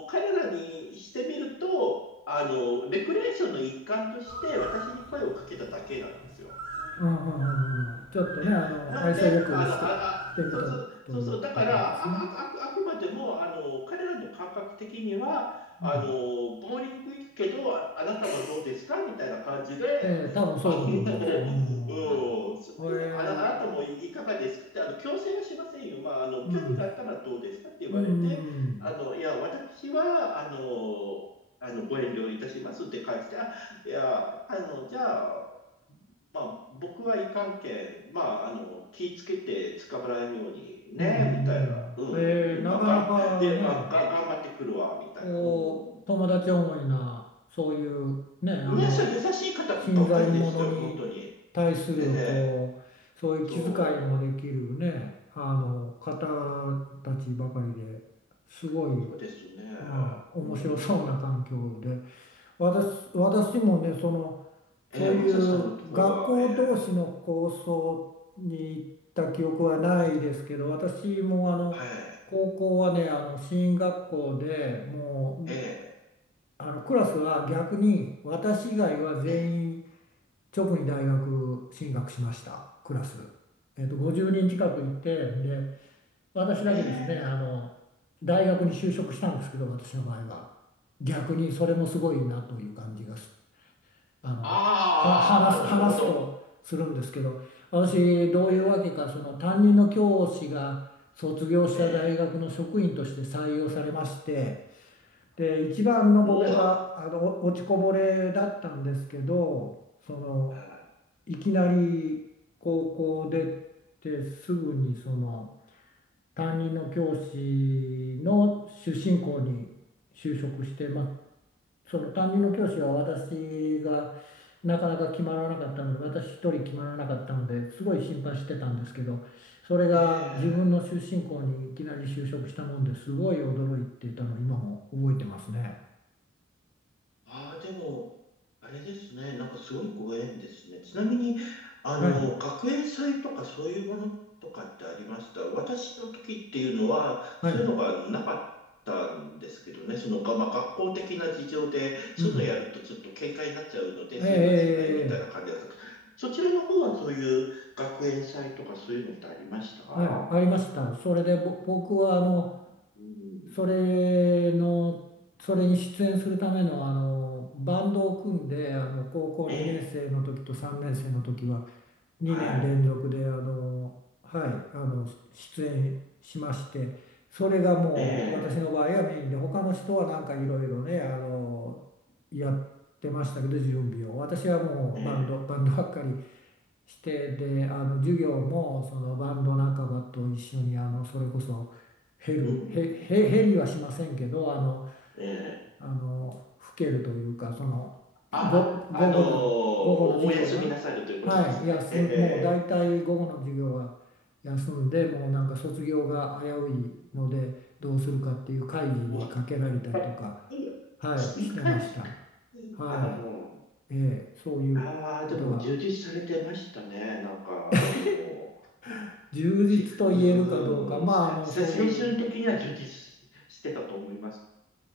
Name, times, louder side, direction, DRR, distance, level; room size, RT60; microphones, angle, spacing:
voice 1, 0.0-2.0 2.3-6.5 8.4-8.5 8.9-10.2 10.5-10.8 11.1-27.5 27.8-28.4 28.8-29.5 29.8-31.2 31.6-35.5 35.9-36.0 36.3-45.9 48.7-51.3 52.0-52.4 53.5-54.1 59.1-60.9 64.9-66.7 71.7-72.1 75.4-75.8 79.3-79.4 86.7-87.3 94.4-96.1 98.5-98.7 101.7-102.1 106.2-106.7 110.5-110.8 129.9-130.6 137.3-138.0 138.6-144.1 144.5-148.4 148.9-160.2 163.0-163.5 169.5-169.8 172.3-172.6 177.9-178.6 184.9-185.3 192.4-193.0 195.1-195.5 198.3-198.6 198.9-201.4 201.9-202.5 209.1-209.3 209.9-210.0 210.5-210.7 211.2-211.9 212.5-213.6 214.7-218.5 219.7-224.4, left 1 dB, 85° left, -1 dB, 0.8 m, -31 dB
sound 1, 4.3-10.7, right 1 dB, 30° right, 0.6 m, -39 dB
voice 2, 7.0-9.9 10.4-10.8 11.1-11.4 12.1-12.2 15.8-15.9 18.2-18.5 20.0-21.0 21.4-22.1 22.8-23.5 26.5-26.9 27.9-28.9 41.0-41.8 42.1-43.8 45.2-45.8 46.1-47.3 47.6-49.1 49.9-51.0 51.5-52.7 53.2-58.0 58.5-59.2 59.8-62.3 62.6-64.4 65.0-68.1 68.4-68.9 69.2-71.8 72.3-75.6 76.6-79.8 80.5-83.3 83.8-85.7 86.3-87.7 88.2-90.5 91.0-93.2 94.2-94.5 95.0-96.3 96.7-97.4 97.7-100.8 101.2-104.6 105.4-109.8 110.1-110.6 111.3-112.3 112.6-113.6 114.0-115.5 116.4-119.7 120.2-121.1 121.9-135.8 142.0-142.3 147.4-147.6 152.2-152.5 154.2-155.2 159.9-162.5 163.5-165.0 165.4-171.6 172.2-173.9 174.2-176.0 176.2-176.9 177.3-181.8 182.3-182.6 183.0-186.2 187.0-191.7 192.2-194.9 195.8-197.9 198.4-199.5 199.8-200.7 201.3-203.9 204.4-207.5 207.8-209.9 210.2-210.3 211.0-212.0 212.8-213.2 213.9-214.9 215.3-215.6 217.7-218.3 218.8-222.1, left 1 dB, 40° left, 4 dB, 0.4 m, -27 dB
4.1 x 2.0 x 4.2 m, 0.90 s
head